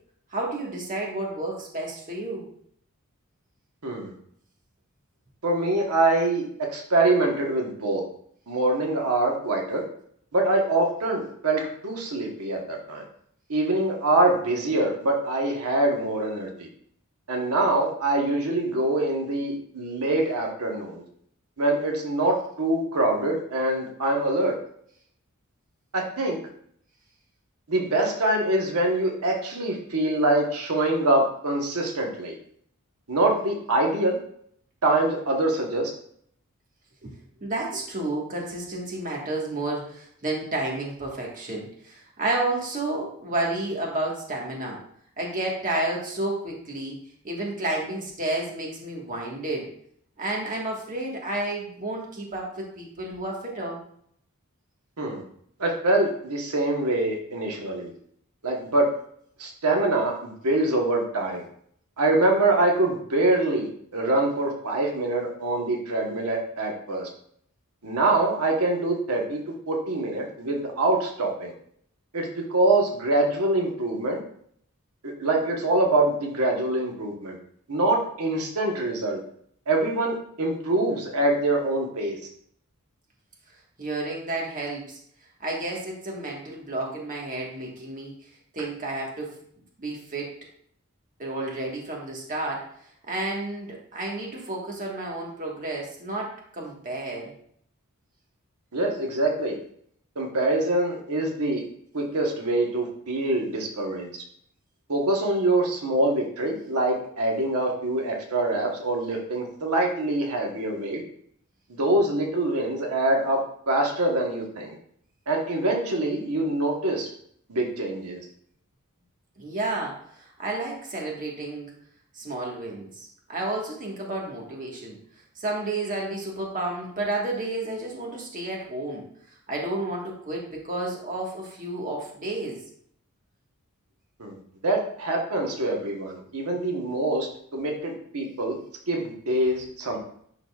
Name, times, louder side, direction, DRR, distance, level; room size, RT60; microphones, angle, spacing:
voice 1, 0.3-2.4 37.0-37.1 37.4-44.8 45.2-47.0 47.2-49.7 50.2-53.8 83.8-85.0 85.4-88.2 88.5-89.4 89.8-90.4 91.2-92.7 93.1-97.3 119.4-121.7 122.1-125.0 125.3-129.1 129.5-132.6, right 2 dB, 35° right, -1 dB, 1.4 m, -31 dB
voice 2, 5.4-8.0 8.5-9.8 10.3-13.0 13.5-16.7 17.3-21.0 21.6-24.5 25.9-26.4 27.7-32.3 33.1-34.2 34.8-35.9 55.0-55.2 55.6-57.9 58.4-58.9 59.4-61.4 62.0-67.1 67.8-69.4 69.7-71.5 72.1-74.2 75.0-77.4 77.7-79.2 79.7-82.2 98.7-99.6 100.2-101.6 101.9-104.1 104.9-111.0 111.8-114.7 115.3-117.1 117.5-118.2 134.2-134.4 134.6-138.6 138.9-140.0, right 2 dB, 90° right, 1 dB, 1.1 m, -24 dB
11.0 x 3.9 x 2.3 m, 0.64 s
head